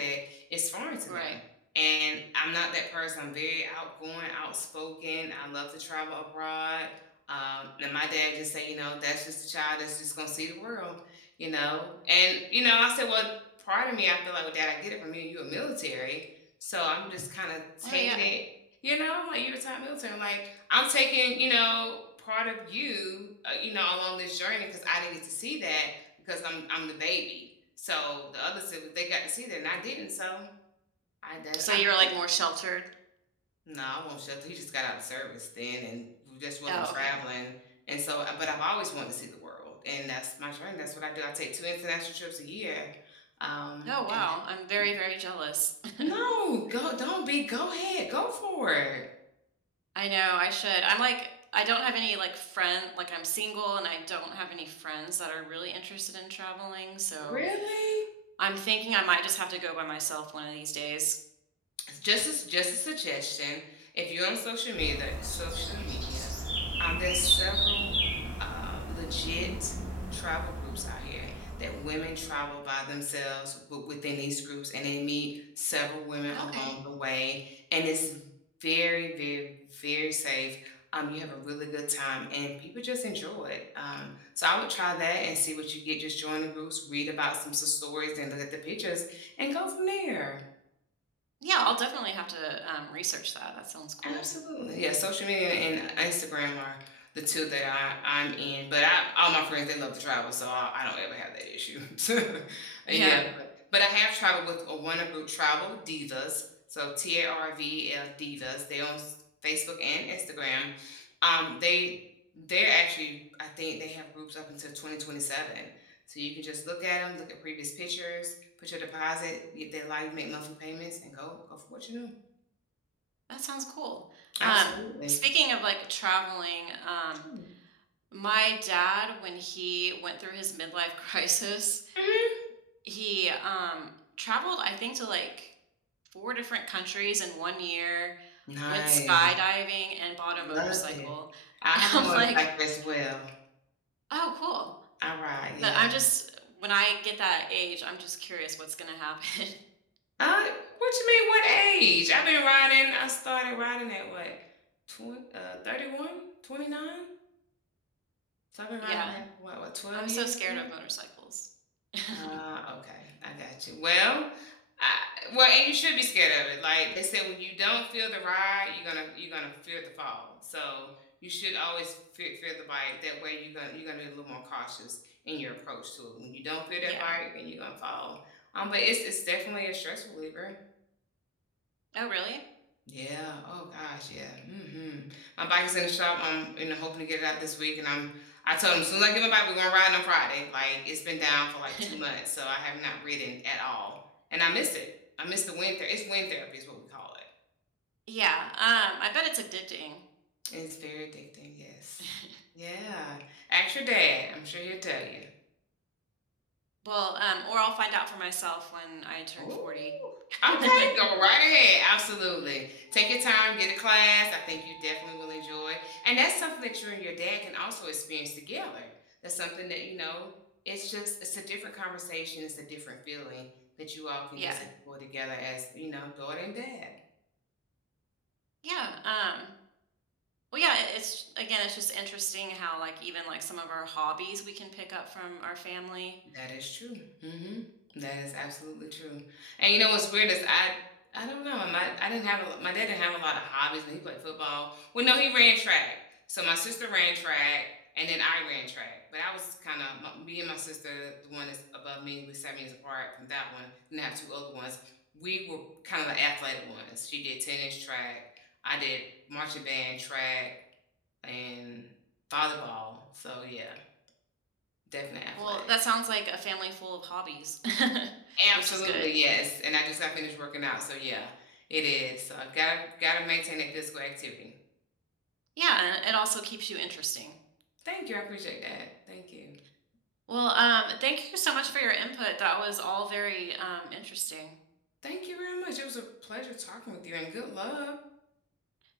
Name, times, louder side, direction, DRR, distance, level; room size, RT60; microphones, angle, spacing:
voice 1, 0.0-1.4 1.7-6.9 7.3-13.3 13.7-16.2 16.6-18.4 18.8-25.9 26.3-27.4 27.8-30.5 31.2-32.1 33.7-37.5 37.9-44.2 46.0-49.1 57.2-58.1 61.9-66.3 66.8-67.9 68.4-69.7 70.1-78.3 78.6-90.4 94.0-103.3 103.7-106.4 106.7-109.1 109.4-112.0 112.3-118.3 118.6-121.4 121.7-122.1 124.3-125.2 127.2-127.4 132.0-132.4 138.5-139.3 140.4-141.1 141.6-143.3 145.0-145.9 150.2-154.3 154.9-156.2 156.5-157.1 158.5-160.7 162.1-170.9 171.2-175.0 175.3-178.2 178.5-180.6 182.9-194.0 194.3-194.9 195.2-197.1 200.5-202.1 202.6-205.3 209.4-210.1 210.4-218.9 219.2-220.3 220.7-223.4 223.9-224.5 224.9-226.9 236.3-237.6 238.0-240.7 241.1-245.9 246.3-247.6 247.9-254.8 255.1-255.6 255.8-258.2 258.6-259.0 259.3-260.5 261.2-261.8 262.3-263.7 264.9-265.6 268.4-271.3 271.7-274.5 277.9-279.6 285.0-287.9, left 3 dB, 55° left, 4 dB, 0.5 m, -31 dB
voice 2, 17.8-18.2 31.5-32.8 36.7-37.1 43.9-46.1 50.0-51.3 51.5-57.8 58.4-61.2 76.3-76.7 91.4-94.3 102.9-103.2 123.3-124.0 124.4-124.7 125.1-127.3 128.1-132.0 132.8-133.9 134.2-135.5 136.1-138.3 138.7-142.3 144.1-144.7 145.6-146.2 146.6-149.5 158.8-159.2 159.9-161.4 161.9-162.3 176.8-177.1 181.9-182.4 191.7-192.0 198.1-200.0 202.0-202.4 206.9-209.9 210.3-210.9 224.4-224.7 228.6-229.5 230.5-236.2 265.4-268.4 268.7-269.1 275.6-277.3 280.3-284.6, right 7 dB, 80° right, 8 dB, 0.4 m, -30 dB
sound 1, 64.8-72.4, right 1 dB, 10° right, 1.4 m, -33 dB
Wind instrument woodwind instrument, 211.9-217.0, right 6 dB, 25° left, 1.4 m, -49 dB
2.9 x 2.6 x 3.0 m, 0.75 s
head